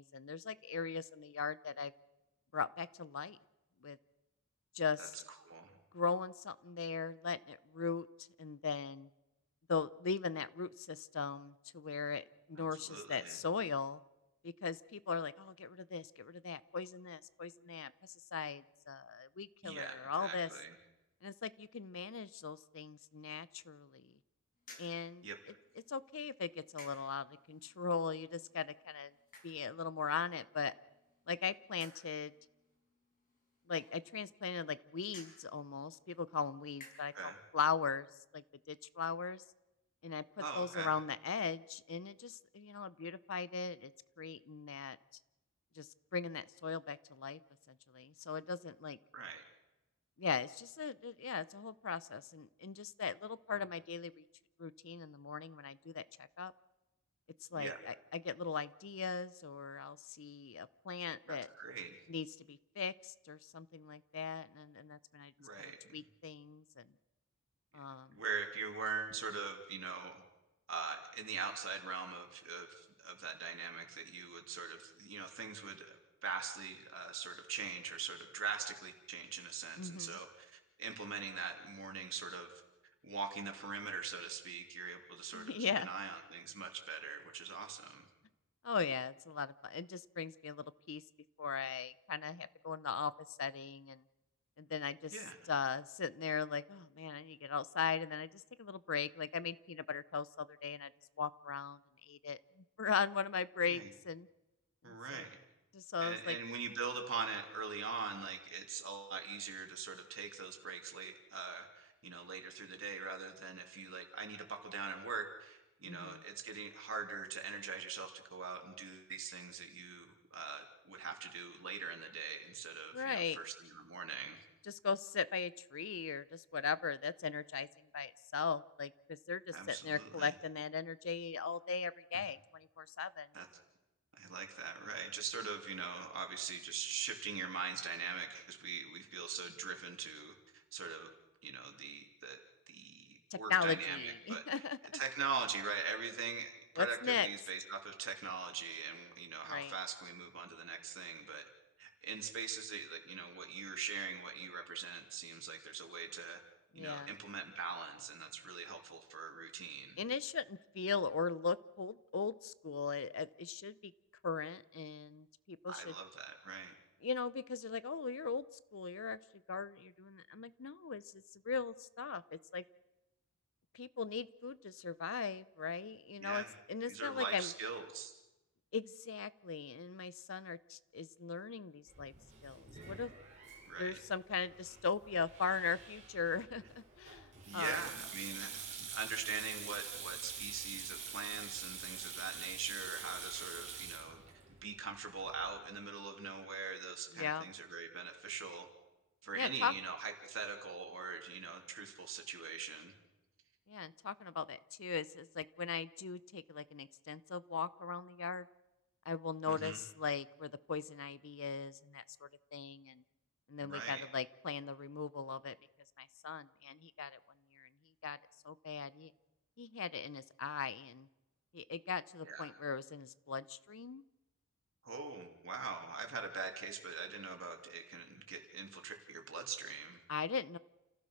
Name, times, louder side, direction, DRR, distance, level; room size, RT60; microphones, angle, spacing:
voice 1, 0.0-1.9 2.5-3.4 3.8-4.0 4.7-5.1 5.9-8.1 8.4-9.1 9.7-14.0 14.4-17.9 18.3-20.5 21.2-24.1 24.8-25.3 25.9-29.1 29.4-30.7 31.3-32.3 33.7-38.1 38.3-39.4 40.0-40.2 40.5-43.9 44.2-45.0 45.8-47.4 47.7-49.0 50.2-54.2 54.6-56.5 57.5-61.5 62.1-65.3 65.9-66.9 67.7-68.2 79.8-80.2 85.3-85.9 88.6-91.0 91.4-93.1 93.4-94.0 94.6-95.2 95.5-100.9 101.2-104.3 104.8-105.3 105.7-106.4 115.9-116.2 122.9-123.4 124.7-127.7 127.9-133.3 143.3-145.0 146.8-147.3 149.5-149.7 156.7-157.1 160.0-163.9 164.2-165.9 167.0-168.4 168.7-169.2 169.5-172.6 173.7-177.5 178.7-182.1 182.4-183.1 183.8-187.8 197.1-197.5 199.3-199.7 203.7-208.5 209.1-213.0 213.5-215.6 216.0-217.2 217.6-217.7 218.0-218.2 218.4-219.1 219.6-221.1 221.5-224.0 230.1-230.6, left 6 dB, 75° left, 19 dB, 0.6 m, -39 dB
voice 2, 5.4-5.8 12.8-13.4 19.6-20.8 25.2-25.4 37.1-37.4 40.4-40.9 49.1-49.4 57.5-57.8 61.3-62.0 65.4-66.0 68.1-70.2 70.7-82.6 83.0-88.1 95.1-95.4 103.6-103.9 104.8-105.4 106.0-124.4 129.5-130.3 132.1-132.2 133.3-133.5 134.1-141.1 141.4-142.4 142.7-144.7 144.9-151.4 151.8-156.4 156.7-160.0 165.7-166.7 176.2-176.5 176.9-178.1 183.7-183.9 187.4-194.2 194.6-198.7 199.2-202.9 209.5-209.8 213.6-214.1 222.2-222.5 224.8-230.0, right 5 dB, 75° right, 4 dB, 3.0 m, -43 dB
sound 1, 24.5-37.4, left 3 dB, 40° left, 5.3 m, -61 dB
Sink (filling or washing), 181.9-195.6, right 7 dB, 35° right, 4.1 m, -47 dB
29.0 x 15.5 x 6.4 m, 0.97 s
head